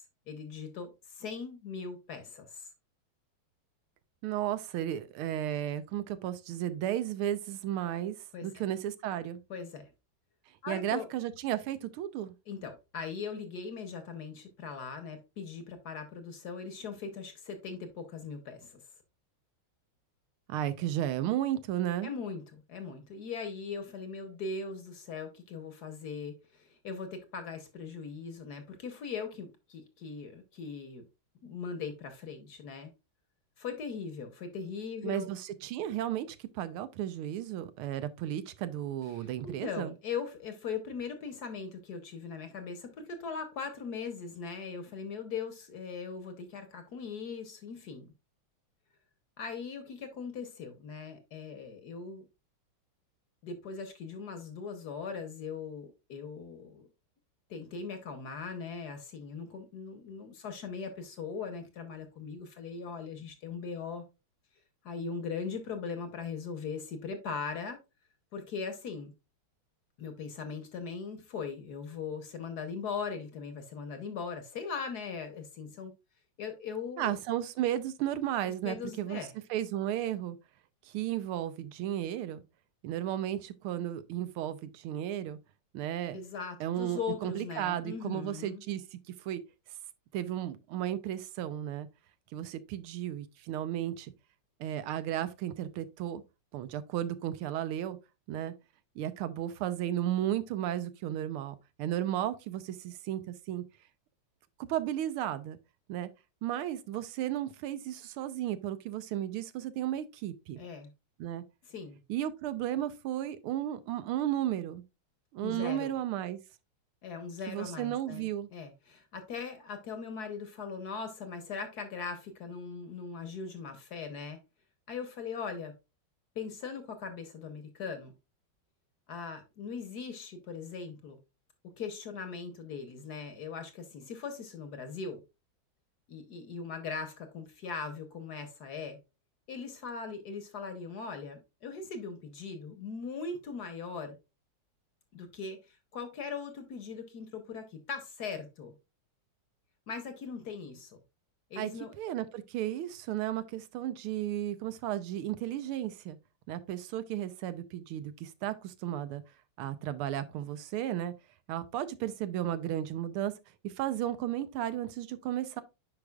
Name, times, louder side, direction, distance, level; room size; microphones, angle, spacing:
voice 1, 0.0-2.7 8.3-8.5 9.5-9.9 10.6-11.1 12.5-18.8 22.0-31.1 31.4-32.9 33.6-35.3 39.1-48.1 49.4-52.2 53.4-56.9 57.5-64.0 64.8-67.8 68.3-69.1 70.0-75.9 76.4-77.2 78.6-79.3 86.1-88.6 110.6-110.9 111.6-112.0 115.4-115.9 117.0-124.4 124.9-125.7 126.4-128.1 129.1-131.2 131.6-135.2 136.1-139.0 139.5-144.2 145.1-148.7 149.9-151.0 151.5-151.9, left 5 dB, 60° left, 1.2 m, -40 dB
voice 2, 4.2-8.2 8.4-9.4 10.7-12.3 20.5-22.1 35.0-39.9 77.0-79.2 79.5-80.4 80.9-82.4 82.8-85.4 85.7-86.2 86.6-89.4 90.1-91.9 92.3-94.1 94.6-96.2 96.5-98.0 98.3-98.5 99.0-103.6 104.7-105.6 105.9-106.1 106.4-110.6 111.2-111.4 112.1-114.8 115.3-116.4 117.5-118.5 151.6-151.7 152.0-156.2 156.5-159.2 159.6-161.1 161.5-163.3 163.6-165.6, right 12 dB, 90° right, 1.6 m, -34 dB
9.6 x 5.0 x 2.3 m
omnidirectional pair, 2.3 m